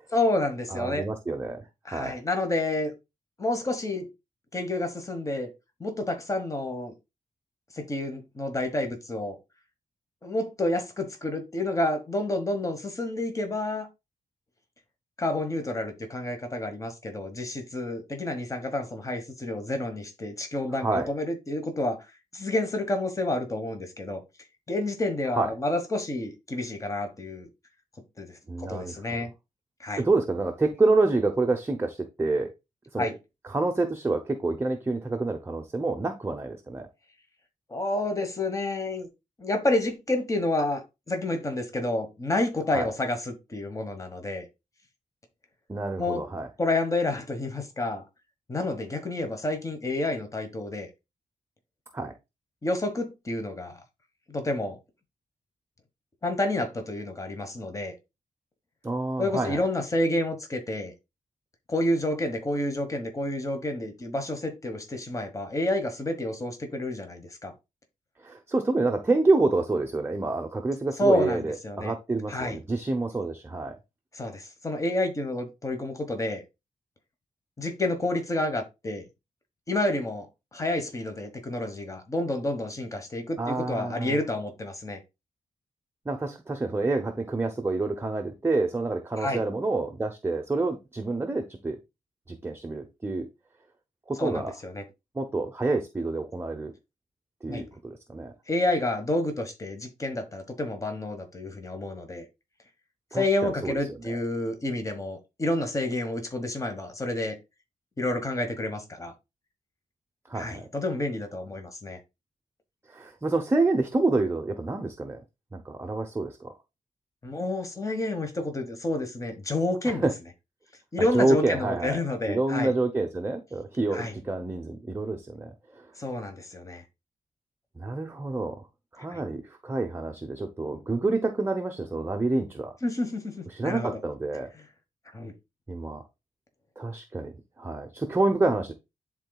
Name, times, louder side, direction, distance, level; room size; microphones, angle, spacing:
voice 1, 0.1-1.0 1.8-2.9 3.4-4.1 4.5-5.5 5.8-6.9 7.7-9.4 10.2-13.9 15.2-22.1 22.3-24.2 24.7-27.5 28.2-29.3 29.8-30.0 33.0-33.1 37.7-39.1 39.4-44.4 46.0-46.2 46.6-48.0 48.5-50.9 52.6-53.8 54.3-54.8 56.2-57.9 59.2-60.9 61.7-67.5 71.0-71.9 72.3-72.6 74.1-76.4 77.6-79.1 79.7-80.3 80.5-85.0 89.2-89.4 94.2-94.8 97.5-97.6 98.5-102.3 103.1-107.4 108.0-109.1 110.3-112.0 117.2-120.1 120.9-122.7 123.9-124.1 126.0-126.8 129.1-129.2 132.8-134.0 135.1-135.3, left 1 dB, 25° left, 1.2 m, -29 dB
voice 2, 0.7-1.6 1.9-2.2 20.7-21.1 25.3-25.5 28.5-29.3 30.0-32.5 32.9-33.1 33.4-36.9 42.7-42.9 45.7-46.5 51.9-52.1 58.8-59.6 68.2-73.8 83.4-84.2 86.1-91.8 92.3-93.3 94.1-94.5 95.1-96.7 97.4-98.3 103.1-104.2 110.3-110.6 112.9-115.2 115.5-116.5 119.9-120.1 121.1-122.0 122.3-125.9 127.8-128.6 128.9-132.7 133.5-134.5 135.7-136.0 136.8-138.7, right 2 dB, 15° right, 0.7 m, -28 dB
11.0 x 3.8 x 2.3 m
wide cardioid pair, 115°, 14 cm